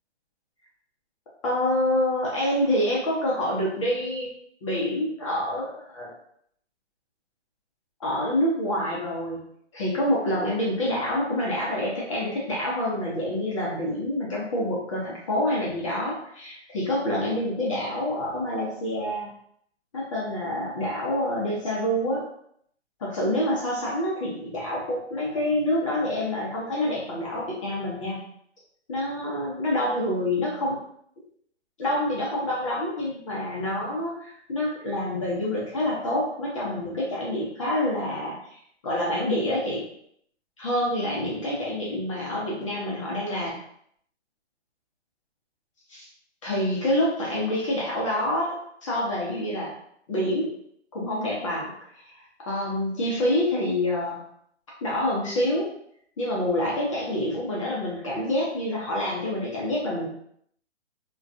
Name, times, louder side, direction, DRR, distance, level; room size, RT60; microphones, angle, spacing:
voice 1, 1.4-4.3 4.6-6.1 8.0-9.4 9.7-19.3 19.9-22.3 23.0-28.2 28.9-30.8 31.8-39.8 40.6-43.6 45.9-46.1 46.4-48.6 48.8-49.7 50.1-50.6 50.9-54.2 54.8-55.7 56.2-60.1, left 1 dB, 30° left, -5 dB, 0.5 m, -27 dB
2.3 x 2.2 x 2.5 m, 0.68 s
hypercardioid pair, 145°, 35 cm